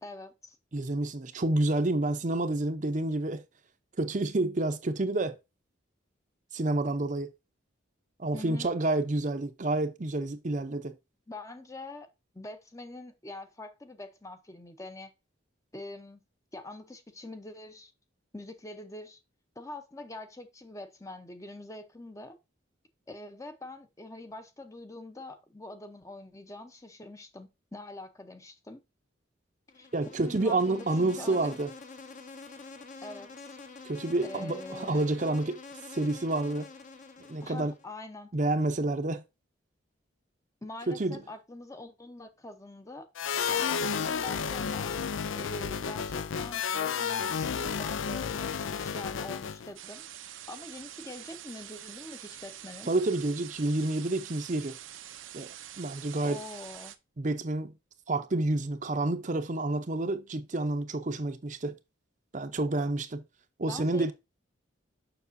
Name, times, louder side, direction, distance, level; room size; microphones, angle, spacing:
voice 1, 0.0-0.6 8.3-8.7 11.3-12.1 12.3-15.1 15.7-16.2 16.5-17.9 18.3-19.2 19.6-22.4 23.1-28.8 29.7-29.9 30.2-31.5 33.0-33.6 34.2-35.0 37.4-38.3 40.6-43.1 43.5-44.9 45.3-50.0 50.5-52.9 56.2-56.9 63.7-64.1, left 2 dB, 15° left, 0.7 m, -44 dB
voice 2, 0.7-3.4 4.0-5.4 6.5-7.3 8.2-10.9 29.9-31.7 33.8-35.6 35.9-36.7 37.3-37.7 38.3-39.2 40.9-41.2 52.9-54.8 55.3-55.5 55.8-56.4 57.2-57.7 58.1-61.7 62.3-63.2 63.6-64.1, right 2 dB, 40° right, 0.6 m, -29 dB
Insect, 29.7-37.9, left 4 dB, 40° left, 0.9 m, -47 dB
sound 1, 43.2-49.7, left 6 dB, 80° left, 0.5 m, -32 dB
sound 2, 49.8-57.0, right 11 dB, 80° right, 0.7 m, -46 dB
6.9 x 6.0 x 2.6 m
head